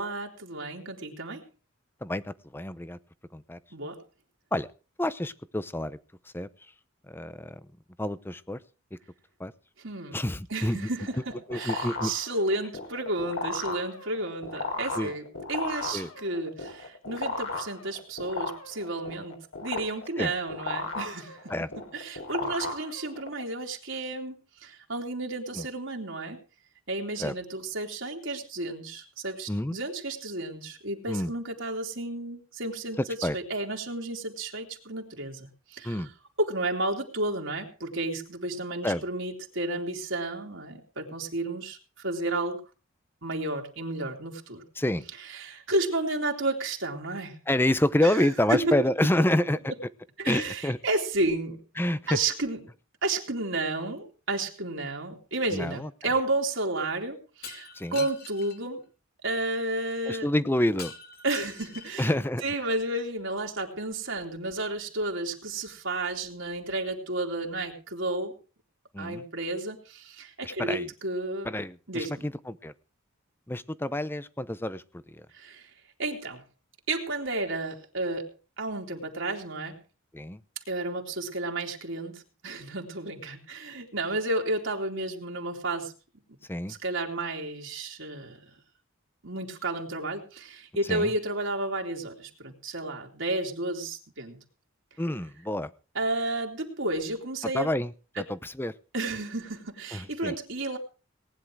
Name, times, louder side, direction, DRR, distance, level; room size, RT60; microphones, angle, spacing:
voice 1, 0.0-1.4 3.7-4.0 9.8-10.2 10.5-21.4 21.9-26.4 26.9-36.0 36.4-42.6 43.2-44.6 45.3-47.4 48.0-48.8 50.2-51.6 52.1-52.6 53.0-58.8 59.2-60.3 61.2-62.1 62.4-68.3 69.0-71.5 71.9-72.1 75.3-75.7 76.0-76.4 76.9-78.3 78.6-79.8 80.7-85.9 86.7-88.4 89.2-94.4 95.9-97.7 98.9-100.8, right 2 dB, 60° right, 1 dB, 3.0 m, -32 dB
voice 2, 2.0-3.0 3.3-3.6 4.5-4.7 5.0-6.0 6.3-6.5 7.1-7.6 8.0-8.6 9.4-9.5 10.1-10.9 11.5-12.1 15.0-15.1 15.9-16.1 20.2-20.3 21.5-21.7 22.4-22.5 25.5-25.7 27.2-27.3 29.5-29.8 31.1-31.3 33.2-33.4 35.8-36.1 38.8-39.0 44.8-45.0 47.5-49.7 50.3-50.8 51.8-52.2 55.5-55.9 57.7-58.1 60.1-60.9 62.0-62.4 68.9-69.2 70.4-70.9 71.4-72.7 73.5-75.2 80.1-80.4 86.5-86.7 90.9-91.1 95.0-95.7 97.5-98.7 99.9-100.3, left 1 dB, 10° left, 15 dB, 0.7 m, -28 dB
sound 1, 11.0-23.4, left 3 dB, 70° left, 3.9 m, -35 dB
Shatter, 57.4-58.6 60.8-62.1, left 5 dB, 45° left, 2.3 m, -43 dB
19.0 x 10.5 x 4.8 m, 0.36 s
head